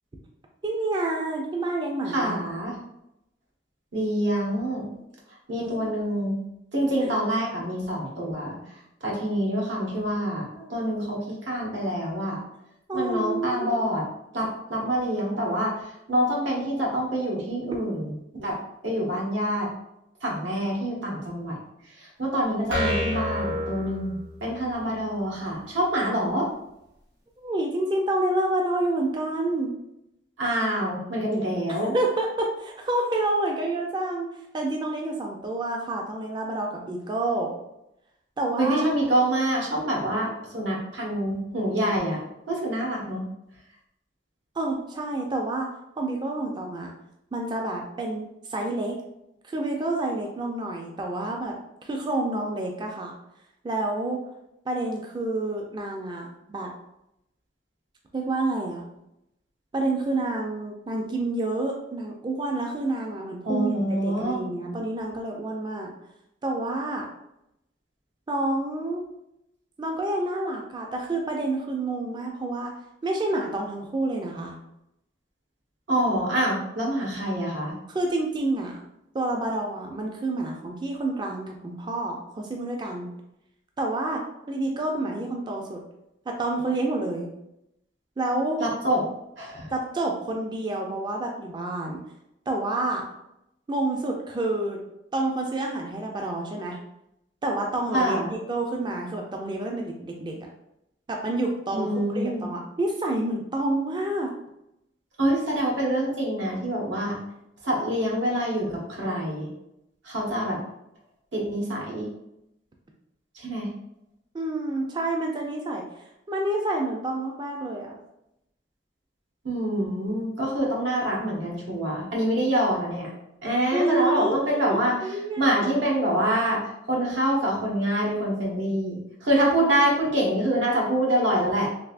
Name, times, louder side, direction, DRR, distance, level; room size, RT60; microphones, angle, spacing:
voice 1, 0.6-2.3 5.6-5.9 7.0-7.2 12.9-13.8 27.4-29.8 31.7-34.3 34.5-37.6 38.4-38.9 44.6-46.9 47.3-49.0 49.4-51.5 51.8-53.1 53.6-54.2 54.7-56.7 58.1-58.8 59.7-65.9 66.4-67.1 68.3-69.0 69.8-74.6 77.9-78.8 79.1-83.1 83.8-85.8 86.3-87.3 88.2-88.6 89.7-92.0 92.5-93.0 93.7-94.8 95.1-96.8 97.4-98.2 98.5-100.5 101.1-104.4 114.3-115.8 116.3-118.0 123.7-125.6, right 2 dB, 25° right, 1 dB, 0.3 m, -28 dB
voice 2, 2.1-2.7 3.9-4.8 5.5-6.4 6.7-8.5 9.0-12.4 12.9-14.0 14.3-18.1 18.4-18.6 18.8-19.7 20.2-21.6 22.0-26.5 30.4-32.0 38.6-42.2 42.5-43.2 63.4-64.4 75.9-77.7 88.6-89.0 89.4-89.7 97.9-98.3 101.7-102.4 105.2-107.2 107.6-109.5 110.0-110.6 111.3-112.1 113.3-113.7 119.4-123.1 123.4-124.9 125.4-131.7, right 1 dB, 90° right, -3 dB, 1.1 m, -26 dB
sound 1, 22.7-24.6, left 1 dB, 70° right, 1.5 m, -28 dB
3.4 x 3.2 x 2.4 m, 0.83 s
head